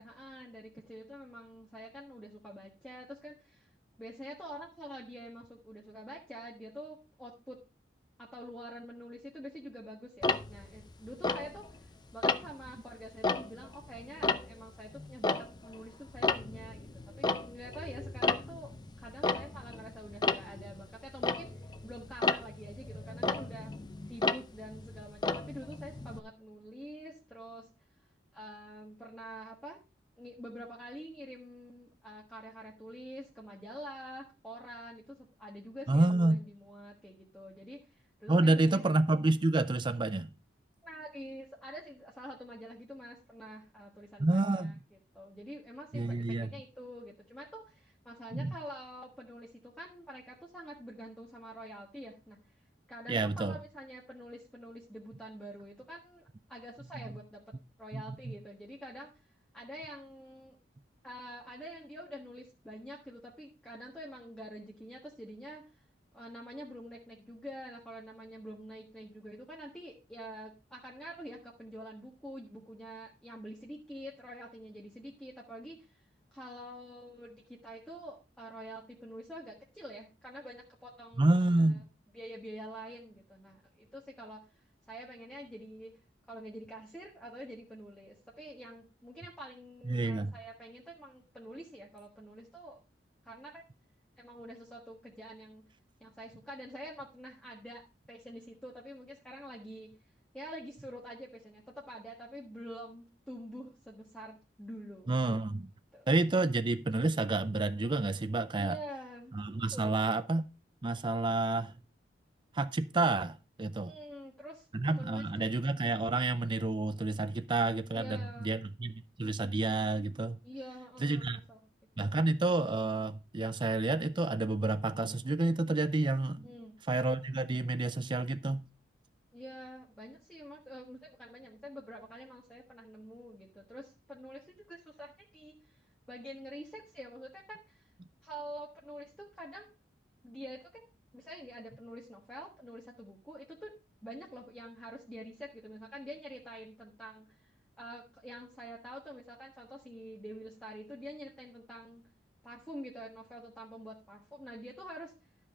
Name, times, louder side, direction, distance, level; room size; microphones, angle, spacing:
voice 1, 0.0-3.7 4.0-7.6 8.2-23.7 24.1-27.7 28.3-29.8 30.2-38.8 40.8-44.7 45.1-52.4 52.9-59.1 59.5-60.6 61.0-65.7 66.1-76.0 76.3-81.7 82.1-84.4 84.9-86.0 86.3-92.8 93.2-93.6 94.2-95.6 96.0-99.9 100.3-105.1 105.9-106.1 108.6-109.3 109.7-110.0 113.9-114.7 115.0-115.5 117.9-118.5 120.4-121.6 122.0-122.2 126.4-126.7 129.3-135.8 136.1-137.9 138.2-139.7 140.2-140.8 141.1-143.7 144.0-147.5 147.8-152.0 152.4-155.1, equal, 5° left, 1.4 m, -47 dB
Tick-tock, 10.2-11.9 12.2-12.7 13.1-15.8 16.1-26.2, left 3 dB, 25° left, 0.5 m, -33 dB
voice 2, 35.9-36.4 38.3-40.3 44.2-44.8 45.9-46.5 48.3-48.5 53.1-53.6 56.9-57.1 57.9-58.3 81.2-81.8 89.8-90.3 105.1-105.7 106.1-108.8 109.3-110.5 110.8-111.7 112.5-113.9 114.7-120.4 121.0-121.4 122.0-126.5 126.9-128.6, right 2 dB, 25° right, 0.4 m, -29 dB
12.5 x 5.5 x 4.9 m
head